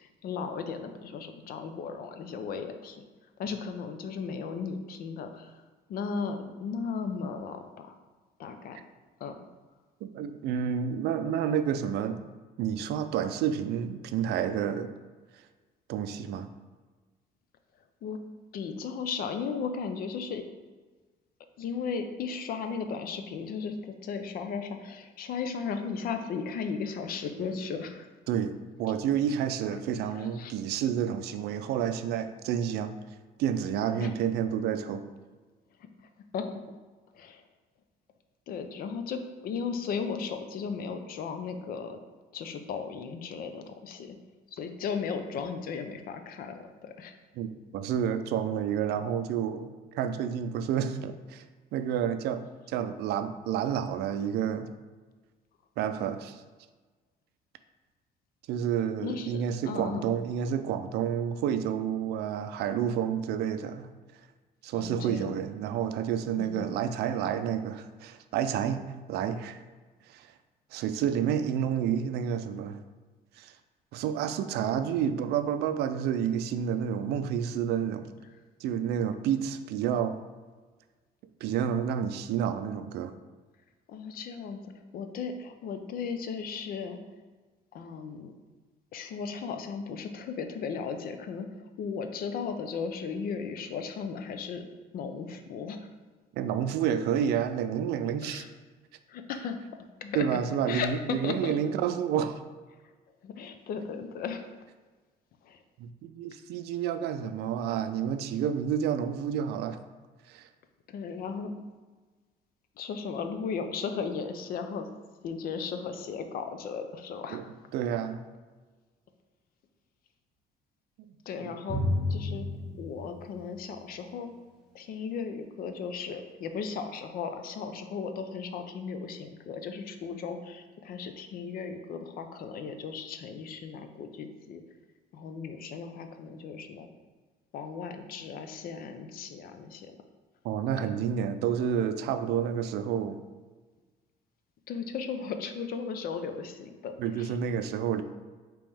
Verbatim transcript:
老一点的，比如说什么张国荣啊那些我也听，但是可能就是没有你听的那那么老吧，大概，嗯。嗯，那那那个什么，你刷短视频平台的东西吗？我比较少，因为我感觉就是因为一刷那个短视频，就是在这里刷刷刷刷一刷，然后一下子一看一个小时过去了。对，我就一开始非常鄙视这种行为，后来现在真香，电子鸦片天天都在抽。对，然后就因为所以我手机就没有装那个就是抖音之类的东西，所以就没有装，你就也没法看了。对，嗯，我是装了一个，然后就看最近不是那个叫叫蓝蓝老的一个 rapper，就是应该那是是广东，应该是广东惠州啊海陆丰之类的，说是哦这样，惠州人，然后他就是那个来财来那个来财来，水池里面银龙鱼那个什么，说啊是茶具，叭叭叭叭叭，就是一个新的那种孟菲斯的那种，就那种 beats 比较比较能让你洗脑的那种歌。哦这样子，我对我对就是嗯说唱好像不是特别特别了解，可能我知道的就是粤语说唱的还是农夫。那农夫也可以啊，零零零零，对吧？是吧？零零零零零告诉我对对对，，C 君要干什么啊？你们起个名字叫农夫就好了。对，然后说什么陆勇适合演戏，然后席军适合写稿之类的，是吧？对呀、对，然后就是我可能小时候听粤语歌，就是也不是小时候了，小时候我都很少听流行歌，就是初中就开始听粤语歌的话，可能也就是陈奕迅啊、古巨基，然后女生的话可能就是什么王菀之啊、谢安琪啊那些的。哦，那很经典，都是差不多那个时候，对，就是我初中的时候流行的。对，就是那个时候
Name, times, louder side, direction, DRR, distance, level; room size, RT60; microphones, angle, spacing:
voice 1, 0.2-3.0 3.4-5.6 5.9-7.9 8.4-8.8 9.2-9.4 18.0-18.2 18.5-20.5 21.6-28.1 30.4-30.5 34.0-34.1 36.3-36.6 37.1-37.4 38.5-42.0 42.3-44.2 44.5-47.2 59.0-60.1 64.7-65.3 66.4-66.7 83.9-87.0 87.7-88.3 88.9-94.6 94.9-95.9 98.2-98.5 99.1-100.4 100.7-101.5 103.2-104.5 105.4-105.6 110.9-111.5 112.8-114.9 115.2-117.5 121.3-121.8 122.1-122.5 122.8-124.3 124.7-134.6 135.1-136.9 137.5-140.0 140.8-140.9 144.7-147.3, left 5 dB, 60° left, 7 dB, 0.5 m, -36 dB
voice 2, 10.0-12.2 12.6-14.9 15.9-16.5 28.3-33.0 33.4-35.0 47.4-47.5 47.7-51.4 51.7-54.7 55.8-56.4 58.5-63.9 64.6-69.6 70.1-70.3 70.7-72.8 73.4-73.5 73.9-78.1 78.6-80.2 81.4-83.1 96.3-98.4 100.1-102.4 105.8-109.8 110.3-110.5 117.3-117.4 117.7-118.2 121.0-121.1 121.4-121.5 140.4-143.2 147.0-148.0, right 8 dB, 75° right, 10 dB, 0.4 m, -30 dB
Drum, 121.7-124.1, left 2 dB, ahead, 1.3 m, -32 dB
5.1 x 3.0 x 3.4 m, 1.3 s
cardioid pair, 110°, 17 cm